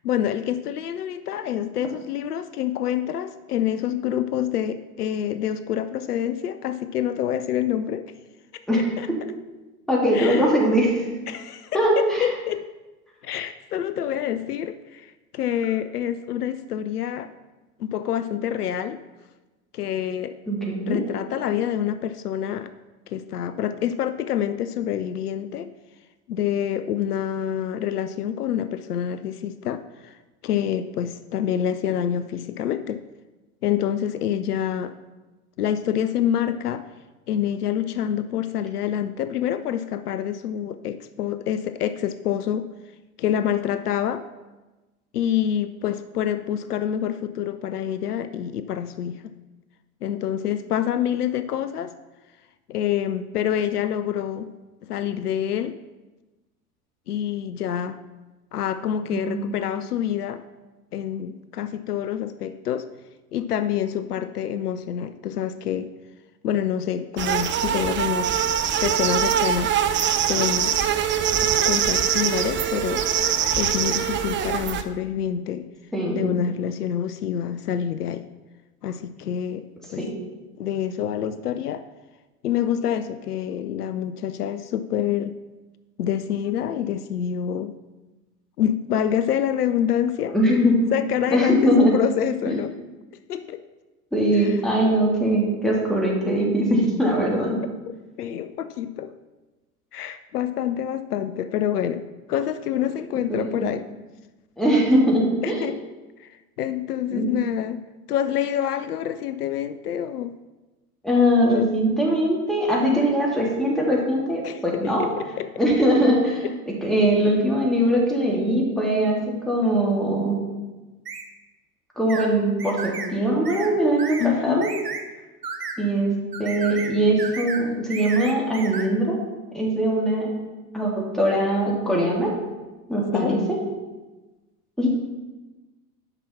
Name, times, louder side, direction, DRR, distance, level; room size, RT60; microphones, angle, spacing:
voice 1, 0.0-8.1 8.5-9.1 10.1-10.5 11.3-12.7 13.2-17.3 17.8-19.0 19.7-20.3 20.9-22.7 23.1-25.7 26.3-30.2 30.4-33.0 33.6-34.9 35.6-36.8 37.3-42.7 43.2-44.2 45.1-49.3 50.0-51.9 52.7-54.5 54.8-55.8 57.1-58.0 58.5-60.4 60.9-62.9 63.3-65.9 66.4-68.3 68.8-69.7 70.2-70.8 71.6-73.1 73.6-75.7 76.1-78.2 78.8-79.6 79.9-80.0 80.6-81.8 82.4-85.4 86.0-87.8 88.6-90.3 90.9-92.7 93.3-93.6 94.4-94.5 97.9-99.1 99.9-103.9 105.4-105.8 106.2-107.8 108.1-110.3 111.4-111.7 114.4-115.5 116.4-116.5 124.2-124.7 133.1-133.4, left 10 dB, 80° left, 12 dB, 0.6 m, -27 dB
voice 2, 9.9-11.1 11.7-12.3 20.5-21.0 59.1-59.4 75.9-76.4 80.0-80.1 90.3-90.8 91.3-91.9 92.5-92.6 94.1-97.6 103.3-103.7 104.6-105.6 107.1-107.4 111.0-115.0 115.6-116.4 116.8-119.2 119.5-120.4 122.0-124.7 125.8-126.1 126.4-129.2 129.5-130.3 130.7-132.3 132.9-133.6 134.8-134.9, equal, ahead, -3 dB, 2.9 m, -21 dB
sound 1, 67.2-74.8, right 8 dB, 25° right, 0.7 m, -23 dB
sound 2, 121.1-121.3 122.1-122.3 122.6-123.1 123.5-123.7 124.0-124.3 124.6-125.0 125.4-125.8 126.3-126.9 127.2-127.6 127.9-128.9, right 5 dB, 85° right, 1.0 m, -33 dB
9.9 x 5.9 x 5.9 m, 1.2 s
figure-of-eight pair, 80°, 46 cm